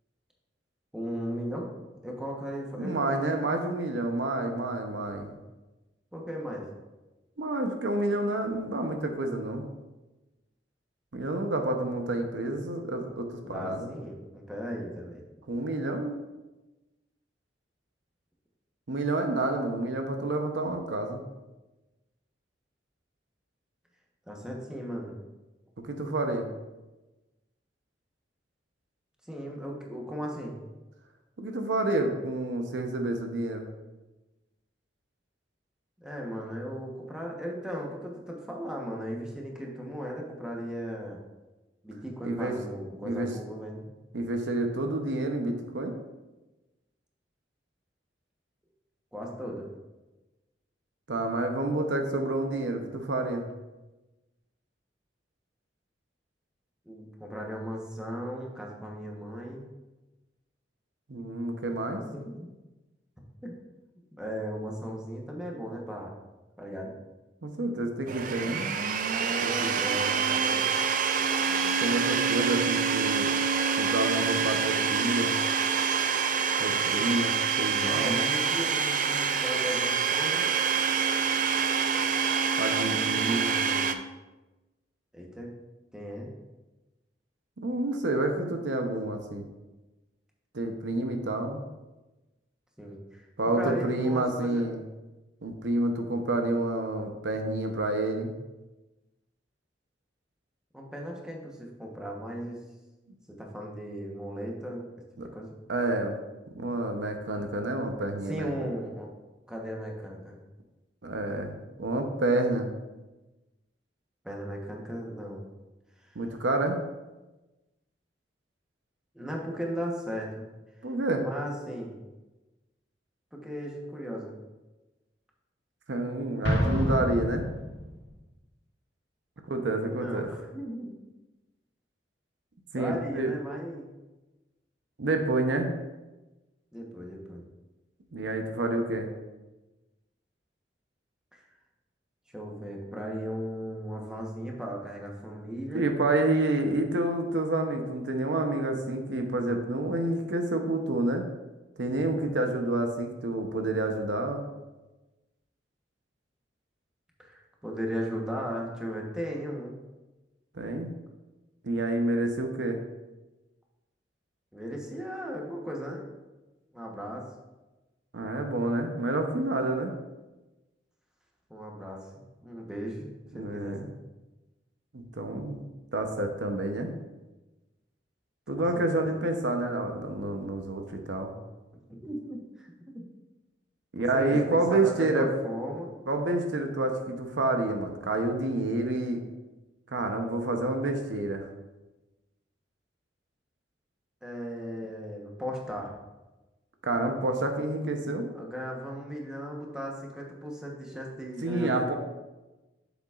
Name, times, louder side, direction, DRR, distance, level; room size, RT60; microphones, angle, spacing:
voice 1, 0.9-1.7 2.0-3.2 6.1-6.7 13.4-15.3 24.3-25.1 29.2-30.6 36.0-41.2 41.8-43.9 49.1-49.7 56.8-59.7 61.9-62.5 63.4-63.6 64.2-66.2 66.6-66.9 69.4-70.6 77.8-80.5 82.9-84.0 85.1-85.5 85.9-86.3 92.8-93.3 93.6-94.6 100.7-102.6 103.3-104.8 105.3-105.5 108.3-109.1 109.5-110.4 114.2-115.5 116.0-116.1 119.1-120.5 121.2-122.0 123.3-124.4 129.8-131.0 132.7-133.9 136.7-137.4 141.3-141.4 142.3-145.8 157.2-159.8 164.5-166.0 166.7-167.2 171.5-172.0 172.4-173.9 178.6-178.7 178.9-179.1 181.9-183.0 184.1-185.9 194.2-196.0 198.3-201.9, equal, 5° right, -1 dB, 1.0 m, -37 dB
voice 2, 2.8-5.3 7.4-9.6 11.1-13.9 15.5-16.2 18.9-21.2 25.8-26.5 31.4-33.7 42.2-42.5 43.0-43.3 44.1-45.9 51.1-53.5 61.1-62.0 67.4-68.6 71.8-73.3 73.7-75.4 76.6-78.2 82.6-83.5 87.6-89.4 90.5-91.6 93.4-94.8 95.4-98.3 105.2-105.3 105.7-106.2 106.6-108.7 111.0-111.5 111.8-112.7 116.1-116.8 120.8-121.2 125.9-127.5 129.5-130.3 132.7-133.3 135.0-135.7 138.1-139.1 145.7-151.3 151.8-154.4 160.5-160.9 161.6-162.8 168.1-169.9 173.3-173.9 174.9-175.6 175.9-176.9 178.5-181.3 183.9-185.3 186.1-189.2 189.9-191.4 196.8-198.3 201.4-201.9, right 2 dB, 80° right, 5 dB, 0.8 m, -29 dB
Domestic sounds home sounds, 68.1-83.9, right 6 dB, 50° right, 0.4 m, -26 dB
Explosion, 126.4-128.1, equal, 80° left, 1.5 m, -28 dB
7.7 x 7.0 x 2.4 m, 1.1 s
head